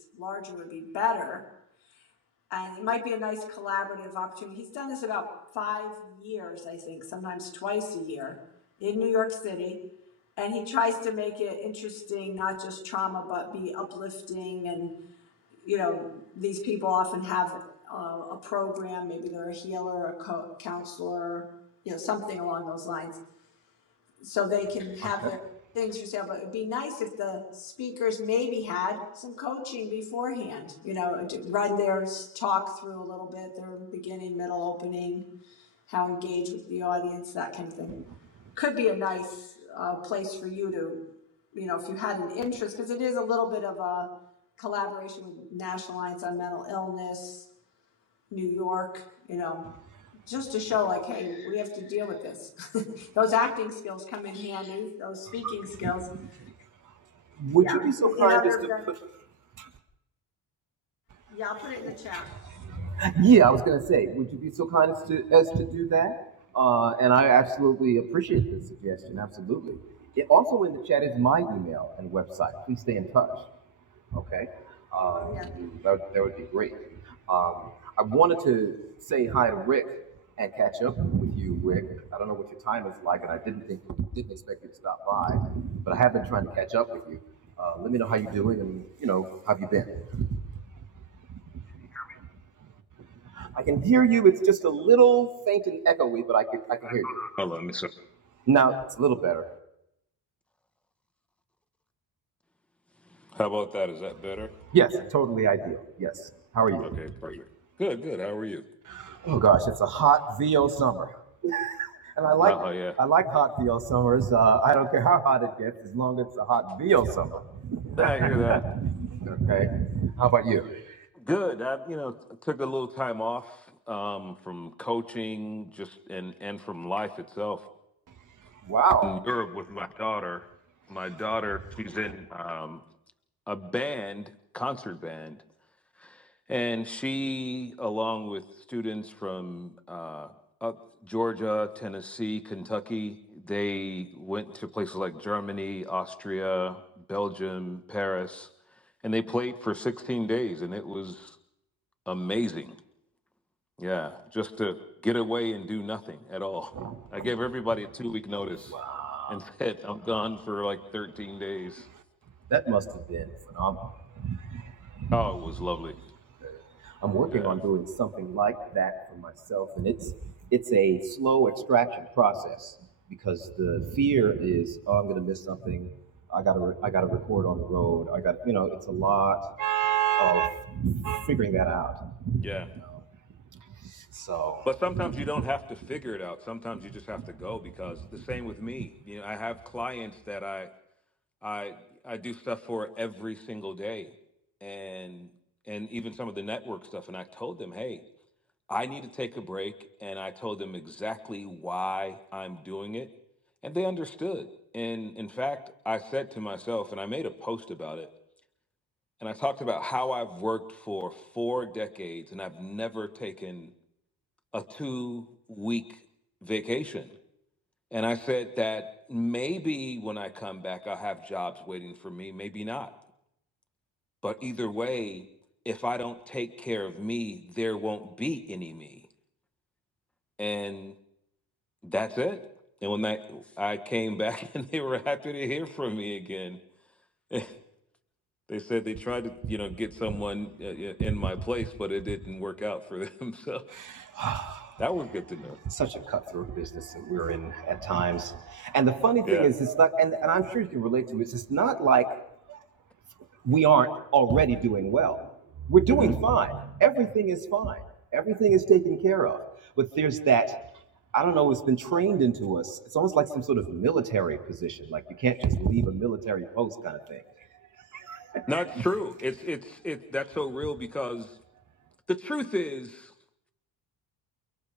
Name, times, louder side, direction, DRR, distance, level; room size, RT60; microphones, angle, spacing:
voice 1, 0.1-1.4 2.5-5.2 5.5-8.3 8.8-9.7 10.4-14.9 15.6-17.6 17.8-21.4 21.8-23.1 24.2-25.4 25.7-35.2 35.9-37.9 38.6-41.0 41.5-44.1 44.6-47.4 48.3-49.6 50.3-56.0 57.6-58.8 61.3-62.3 75.1-75.4, left 6 dB, 85° left, 1 dB, 5.0 m, -31 dB
voice 2, 57.4-58.4 59.6-59.7 61.8-66.2 66.5-69.8 70.1-73.4 74.1-76.7 77.1-78.7 79.1-79.8 80.4-84.2 84.8-87.2 87.6-89.9 90.1-90.4 93.3-97.1 98.5-99.4 104.7-106.1 106.5-107.0 108.9-111.1 111.4-112.5 113.0-121.0 128.6-129.1 156.8-157.3 158.7-159.4 162.5-163.9 164.2-165.2 166.4-170.1 170.5-172.7 173.2-175.9 176.3-182.4 183.9-184.7 185.0-185.1 244.1-244.7 245.7-252.0 252.5-252.6 253.4-255.2 255.7-257.8 258.1-259.4 259.8-260.5 261.1-267.2 267.9-268.5, right 7 dB, 50° right, 7 dB, 2.1 m, -25 dB
voice 3, 96.8-97.9 103.2-104.5 106.8-107.4 107.8-108.6 112.4-112.9 118.0-118.6 121.1-122.2 122.4-127.6 129.0-130.4 130.9-132.8 133.5-135.4 136.0-140.3 140.6-148.5 149.0-151.4 152.1-152.8 153.8-156.7 157.1-158.7 159.3-161.9 165.1-165.9 167.3-167.6 182.4-182.7 184.7-190.7 191.4-191.8 192.0-194.1 194.6-195.3 195.7-198.0 198.7-199.7 200.0-203.1 203.6-208.1 209.2-213.7 214.5-216.0 216.4-217.1 217.9-222.9 224.2-225.3 225.6-229.0 230.4-230.9 231.8-232.4 232.8-236.6 237.3-237.5 238.5-243.6 244.8-245.6 249.2-249.5 255.9-256.2 268.5-271.4 272.1-273.1, left 1 dB, 5° left, 9 dB, 1.5 m, -33 dB
29.5 x 29.0 x 3.7 m, 0.77 s
cardioid pair, 110°, 41 cm